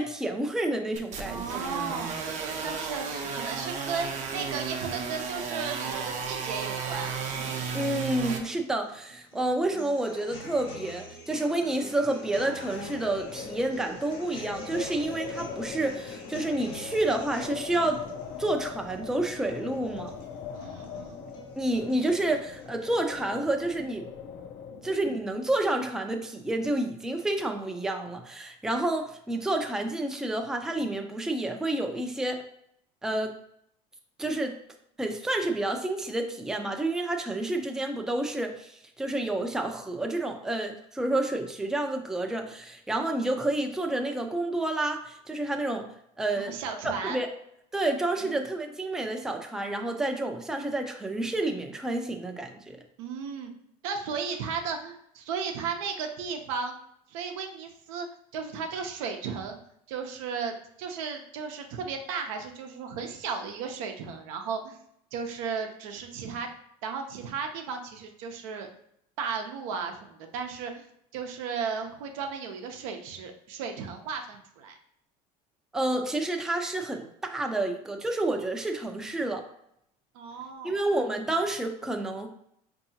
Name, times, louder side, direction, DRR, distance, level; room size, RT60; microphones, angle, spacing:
voice 1, 0.0-1.4 7.7-18.0 18.4-20.1 21.6-24.1 24.8-32.4 33.0-33.4 34.2-34.6 35.0-45.9 46.2-46.5 46.8-47.3 47.7-52.8 75.7-79.5 80.6-82.3, right 1 dB, 5° right, 4 dB, 0.4 m, -29 dB
sound 1, 1.0-8.4, right 5 dB, 45° right, 0.6 m, -33 dB
voice 2, 1.2-2.1 2.6-7.2 20.5-21.3 24.7-24.8 46.3-47.2 48.2-48.4 53.0-53.5 53.8-56.7 57.1-58.1 58.3-59.6 59.9-64.8 65.1-66.5 66.8-68.7 69.2-70.9 71.1-74.8 80.1-80.8, right 5 dB, 85° right, 4 dB, 0.6 m, -35 dB
sound 2, 6.9-22.9, left 2 dB, 85° left, 1.1 m, -46 dB
Wind, 12.7-25.3, left 6 dB, 55° left, 0.5 m, -41 dB
4.6 x 2.7 x 2.7 m, 0.74 s
supercardioid pair, 110°, 17 cm